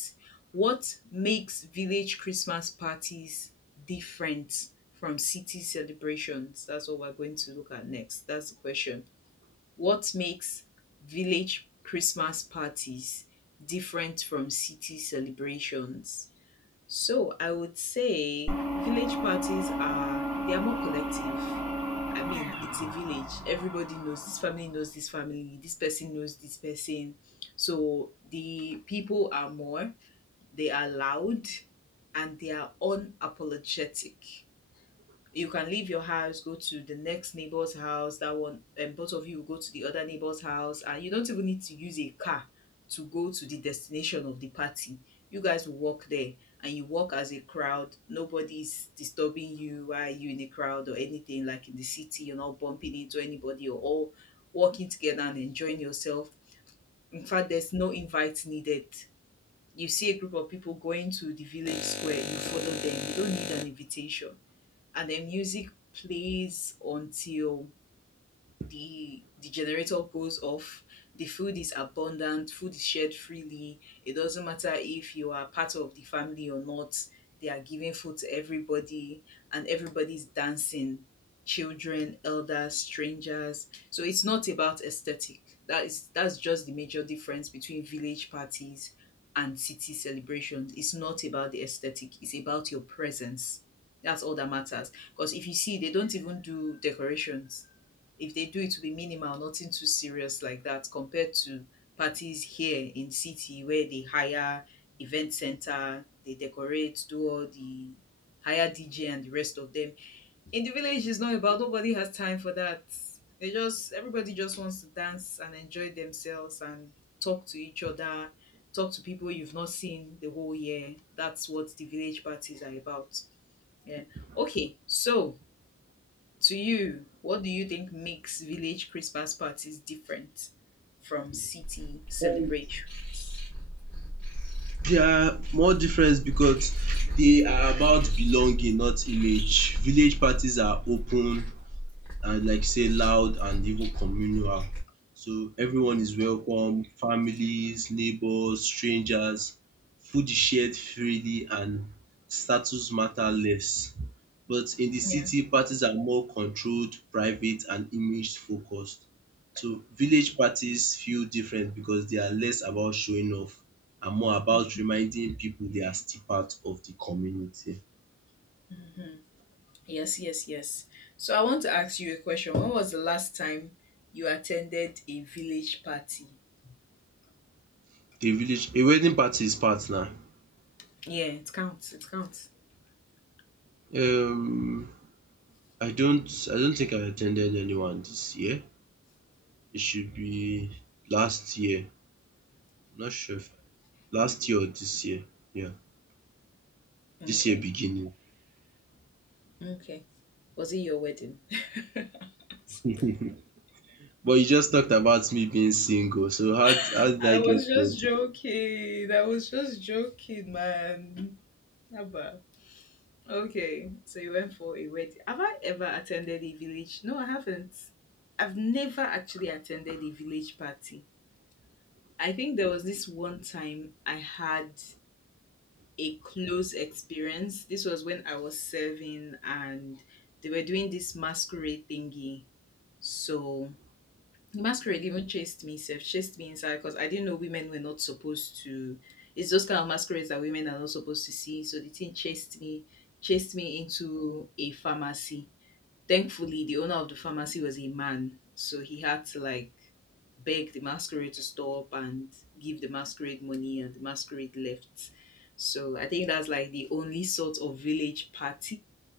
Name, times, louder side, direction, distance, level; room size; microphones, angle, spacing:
voice 1, 0.0-3.5 3.8-4.7 5.0-9.0 9.8-10.6 11.0-13.2 13.6-16.2 16.9-21.6 22.1-27.1 27.6-29.9 30.5-31.6 32.1-34.4 35.3-42.4 42.9-45.0 45.3-46.3 46.6-54.3 54.5-56.3 57.1-59.0 59.7-64.4 64.9-67.7 68.6-77.0 77.4-81.0 81.5-85.4 85.7-88.9 89.3-93.6 94.0-97.6 98.2-101.6 102.0-104.6 105.0-108.0 108.4-110.2 110.5-112.8 113.4-116.9 117.2-118.3 118.7-123.2 123.9-124.1 124.3-125.4 126.4-130.5 131.0-132.8 133.1-133.4 145.6-146.0 155.0-155.3 164.5-164.6 168.7-169.2 169.9-173.7 174.1-176.4 176.6-176.7 181.0-182.5 197.2-197.6 199.6-200.0 200.6-202.8 206.6-211.4 211.9-212.4 212.7-212.9 213.3-217.7 218.4-221.0 222.2-224.9 226.0-232.4 233.0-233.7 234.5-242.8 243.2-245.5 246.1-249.7 250.4-252.3 252.6-258.8, left 5 dB, 40° left, 0.4 m, -33 dB
sound 1, 18.5-24.8, equal, 10° right, 1.6 m, -33 dB
sound 2, 131.6-144.8, equal, 5° left, 1.3 m, -30 dB
voice 2, 132.2-132.5 134.8-141.5 142.2-144.7 145.3-149.5 150.1-151.9 152.3-153.9 154.5-158.9 159.6-163.5 164.0-167.8 178.2-180.2 183.9-184.9 185.8-188.7 189.7-190.8 191.1-191.9 193.0-193.5 194.1-195.2 195.5-195.7 197.3-198.1 202.8-203.4 204.2-207.9, right 3 dB, 40° right, 0.3 m, -26 dB
3.0 x 2.3 x 2.3 m
head